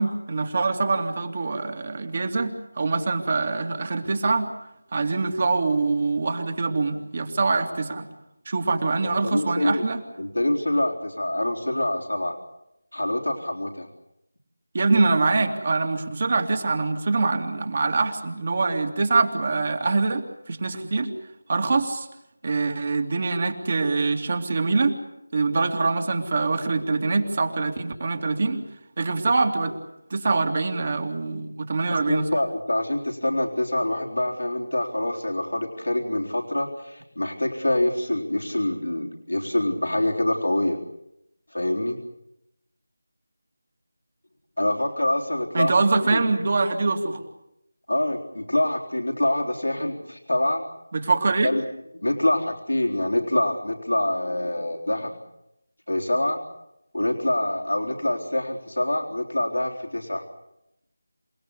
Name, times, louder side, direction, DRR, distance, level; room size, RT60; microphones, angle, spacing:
voice 1, 0.0-4.5 4.9-8.1 8.5-10.0 14.7-21.1 21.5-22.1 22.4-25.0 25.3-28.6 29.0-29.7 30.1-32.3 45.5-47.2 50.9-51.5, right 3 dB, 40° right, 5 dB, 2.6 m, -24 dB
voice 2, 9.0-9.8 10.2-12.4 12.9-13.9 31.9-40.8 41.5-42.0 44.6-45.8 46.0-46.2 47.9-50.6 51.4-51.6 52.0-55.2 55.9-56.4 56.9-60.2, left 1 dB, 80° left, 1 dB, 3.9 m, -25 dB
28.0 x 18.5 x 8.4 m, 0.85 s
figure-of-eight pair, 165°, 0 cm